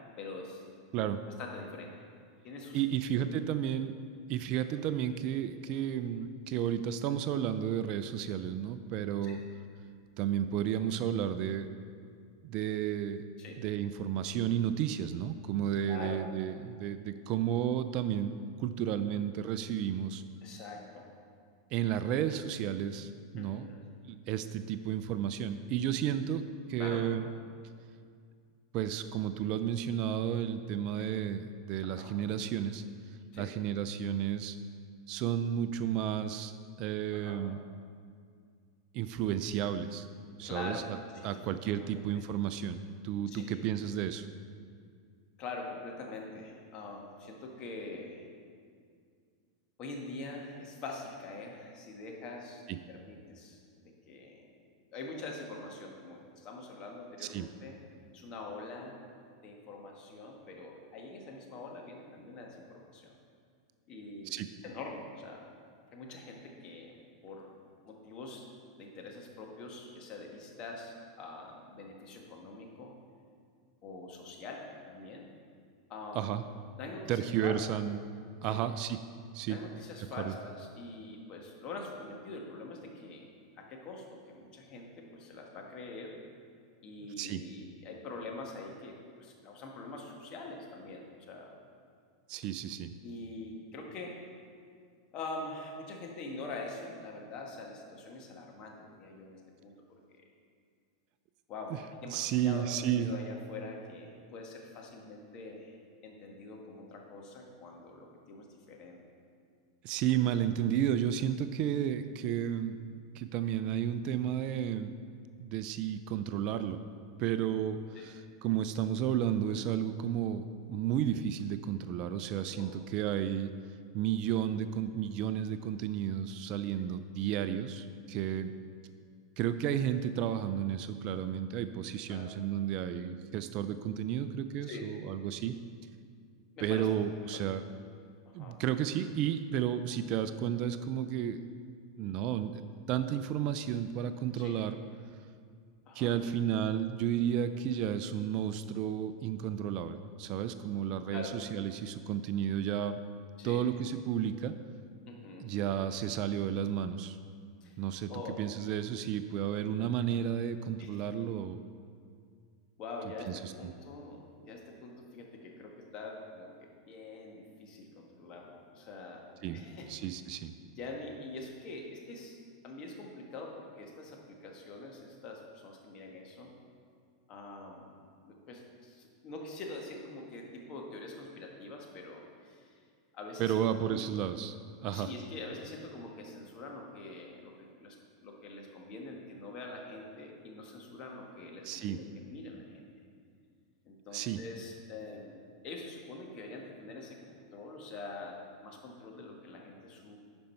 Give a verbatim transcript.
pero es Claro. bastante diferente. Tiene sus Y y fíjate también y fíjate también que que, mm, que ahorita estamos hablando de redes sociales, ¿no? Sí, Pero también podríamos hablar de de sí, de información y noticias, ¿no? Como de de claro, de de de cómo también culturalmente recibimos exacto. en las redes sociales, Ujú, ¿no? Este tipo de información. Y yo siento claro, que, pues, como tú lo has mencionado, el tema de, de las ajá, generaciones, las sí, generaciones son mucho más ajá, eh, influenciables, ¿sabes? claro, A, sí, a sí, cualquier tipo de totalmente. información. ¿Tú, tú qué Sí, piensas de eso? claro, completamente. Am, siento que hoy en día es fácil caer si dejas y Sí, permites de que hay mucha desinformación, como estamos hablando sí, anteriormente, es una ola de información, pero ahí en esa misma ola viene también la desinformación. Y es sí, enorme, o sea, hay mucha gente que por motivos de intereses propios, ya sea de vistas a beneficio económico o social también, am, ajá, dan noticias falsas. tergiversan, Sí, ajá, sí, dan sí, noticias de acuerdo. falsas y, pues, logran su cometido. El problema es de que, ¿a qué costo? Que mucha gente, pues, se las va a creer y Sí, hay problemas ahí que, pues, causan problemas sociales también, o sea, sí, sí, sí, y creo que, am, mucha gente ignora eso, la verdad, o sea, la situación es alarmante, diría yo, en este punto, porque, wow, hay sí, demasiado contenido allá sí. afuera que puede ser fácilmente entendido como otra cosa cuando el objetivo es diferente. Sí, malentendido. Yo siento que, que, que también hay un tema de, de si controlarlo, pero Sí, como estamos hablando es algo como muy difícil de controlar. O sea, siento que hay millón de, con- millones de contenidos saliendo diarios que creo que hay gente trabajando en eso, claramente. Hay posiciones claro. en donde hay gestor de contenido, creo que es, Sí, o algo así. me parece, Pero, o me parece. sea, Ajá. creo que sí, y pero si te das cuenta es como que no, tanta información para Sí, controlar que ajá. al final yo diría que ya es un monstruo incontrolable, ¿sabes? Como las redes Claro. sociales y su contenido ya, todo lo Sí. que se publica Ujú. ya se salió de las manos. No sé, ¿tú qué Oh, piensas de eso? Si puede haber una manera de controlarlo, wow, ¿qué ya a este piensas tú? punto ya a este punto, fíjate que creo que está como que bien difícil controlarlo. O sea, Sí, sí, sí, sí. ya ni y eso que es que es también es complicado porque estas aplicaciones, estas personas que miran eso, am, pues, s no quisiera decir como que tipo teorías conspirativas, pero a veces Pero va por siento. esos lados. Sí, es Ajá. que a veces siento como que censuran lo que lo que les lo que les conviene que no vea la gente, y no censuran lo que les conviene que Sí, mire la gente. Entonces, sí, em, ellos se supone que deberían de tener ese control, o sea, más control de lo que la gente sube.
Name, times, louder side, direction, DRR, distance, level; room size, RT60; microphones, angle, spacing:
voice 1, 0.2-0.6 1.4-1.9 2.4-3.3 4.7-4.8 5.7-5.9 9.2-9.4 13.4-13.6 15.8-16.2 20.4-21.1 23.4-23.8 26.8-27.0 31.0-31.1 31.8-32.1 33.3-33.5 37.1-37.5 40.4-40.9 41.1-42.2 43.3-43.6 45.4-48.2 49.8-54.5 54.9-57.8 58.1-59.0 59.4-63.1 63.9-64.3 64.6-65.4 65.9-66.9 67.2-67.5 67.8-68.4 68.8-72.9 73.8-75.3 75.9-76.3 76.7-77.6 78.4-78.6 79.5-83.3 83.6-86.1 86.8-91.5 93.0-94.2 95.1-99.7 100.1-100.2 101.5-105.8 106.0-109.0 117.9-118.1 122.5-123.1 126.8-126.9 132.1-132.3 134.6-134.8 136.6-136.9 137.3-137.4 138.2-138.6 144.4-144.5 145.9-146.1 151.1-151.3 153.4-153.6 155.1-155.5 157.6-157.8 158.1-158.4 160.8-160.9 162.8-169.3 169.5-169.9 170.7-172.4 172.6-176.5 177.3-177.9 178.2-182.7 183.1-183.5 183.9-184.3 184.9-188.0 188.2-192.9 193.8-195.4 195.6-198.4 198.6-200.2, left 3 dB, 40° left, 0 dB, 1.6 m, -45 dB
voice 2, 2.7-3.9 4.3-9.4 10.2-11.7 12.4-13.2 13.6-18.3 18.6-20.2 21.7-23.7 24.0-26.4 26.7-27.3 28.7-32.8 33.4-34.6 35.1-36.5 36.8-37.6 38.9-40.1 40.4-40.8 41.2-44.3 52.7-52.8 57.3-57.5 64.3-64.5 76.1-76.4 77.1-78.0 78.4-79.0 79.3-79.6 80.2-80.3 87.2-87.4 92.3-92.9 102.1-103.1 109.8-112.8 113.1-114.9 115.4-116.8 117.2-123.5 123.9-128.5 129.4-135.5 136.6-137.6 138.3-141.4 142.0-144.8 145.9-153.0 153.4-154.5 155.4-157.2 157.8-158.1 158.4-161.6 163.3-163.5 169.4-169.6 169.9-170.5 183.4-185.1 191.6-192.0 194.1-194.4, right 10 dB, 45° right, 11 dB, 0.4 m, -32 dB
10.5 x 5.3 x 4.4 m, 2.2 s
hypercardioid pair, 105°, 2 cm